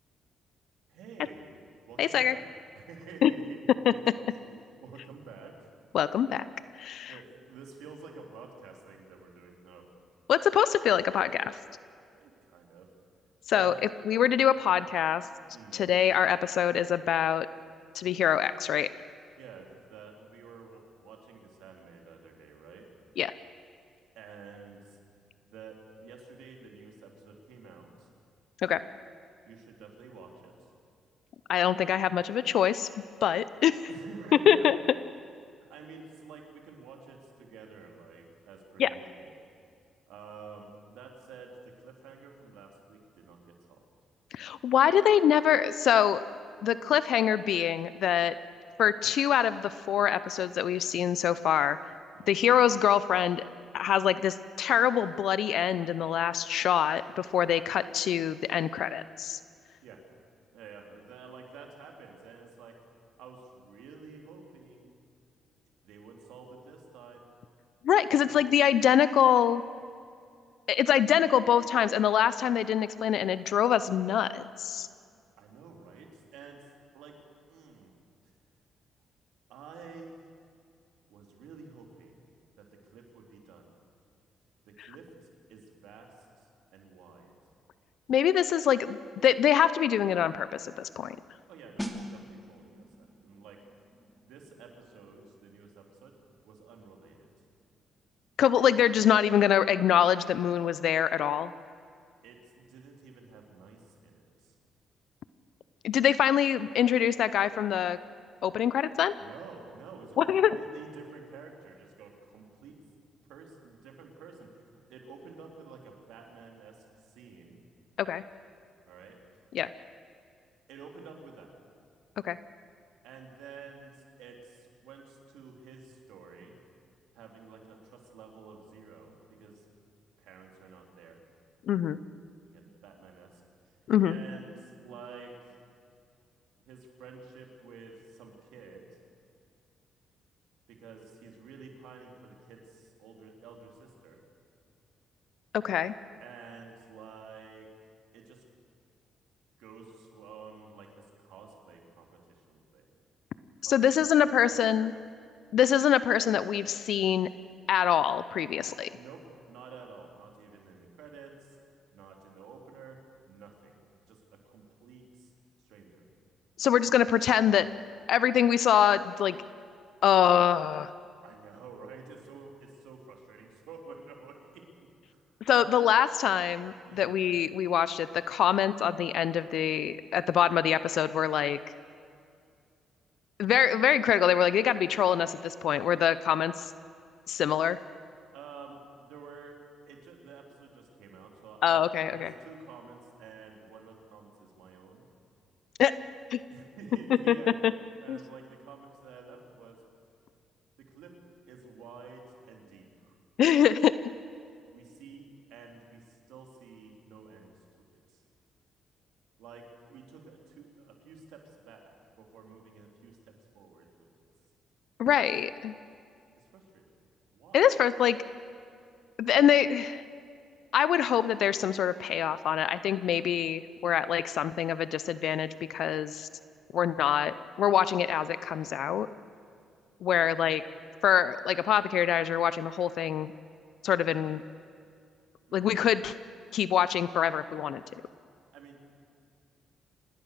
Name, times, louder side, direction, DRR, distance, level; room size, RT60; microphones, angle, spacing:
voice 1, 0.9-1.5 1.9-2.4 2.8-4.5 4.8-5.7 7.1-9.9 12.1-12.9 13.5-13.8 15.5-15.9 19.4-22.9 24.1-25.0 25.5-28.1 29.5-30.7 33.9-34.7 35.7-39.3 40.1-43.8 52.1-52.3 59.8-60.0 60.5-62.7 63.2-64.9 65.8-67.2 68.0-68.4 75.4-76.7 76.9-77.2 77.5-77.9 79.5-80.2 81.1-82.2 82.6-83.7 84.6-87.3 91.5-93.6 94.2-96.1 96.4-97.3 102.2-104.5 109.2-112.8 113.3-117.6 118.9-119.2 120.7-121.5 123.0-126.6 127.1-129.7 130.2-131.2 132.5-133.4 134.1-135.6 136.7-138.9 140.7-144.2 146.2-147.7 148.1-148.4 149.6-152.9 153.6-154.6 158.6-159.2 159.5-161.6 161.9-163.0 163.3-163.8 164.1-165.3 165.6-166.1 171.2-174.6 175.1-175.3 175.5-175.9 176.9-177.2 188.3-189.6 189.9-191.8 192.1-195.1 196.5-197.6 198.0-199.8 200.8-201.1 201.5-203.2 204.7-208.2 209.4-213.2 213.5-213.9 216.4-216.9 217.3-217.7 230.1-230.5 235.5-235.8 238.5-238.8, right 5 dB, 90° right, 2 dB, 3.5 m, -50 dB
voice 2, 2.0-2.3 3.2-3.3 3.9-4.0 5.9-6.4 6.8-7.2 10.3-11.6 13.5-13.7 14.1-15.2 15.7-17.5 17.9-18.9 23.2-23.3 28.6-28.8 31.5-32.9 33.2-33.9 34.5-34.8 38.8-38.9 44.3-46.2 46.6-48.3 48.8-51.8 52.3-53.4 53.7-59.4 67.8-69.6 70.7-74.9 88.1-89.0 89.2-91.2 98.4-101.5 105.8-108.0 108.4-109.1 110.2-110.6 118.0-118.2 119.5-119.7 122.2-122.4 131.7-132.0 133.9-134.2 145.5-145.9 153.6-154.9 155.5-157.3 157.7-158.9 166.6-167.7 168.1-169.4 170.0-170.9 175.4-181.6 183.4-186.7 187.3-187.8 191.6-192.3 195.8-195.9 196.3-196.4 197.3-197.4 197.6-197.7 198.1-198.2 203.4-203.9 215.0-215.7 217.5-218.2 219.2-220.0 220.7-226.3 226.7-229.1 230.0-230.6 231.0-233.3 233.8-234.4 235.5-236.1 236.5-237.8, left 10 dB, 75° left, 15 dB, 0.6 m, -25 dB
sound 1, 91.8-102.3 102.6-102.8, equal, 5° left, 2.8 m, -47 dB
26.0 x 20.0 x 6.7 m, 2.4 s
cardioid pair, 90°, 0 cm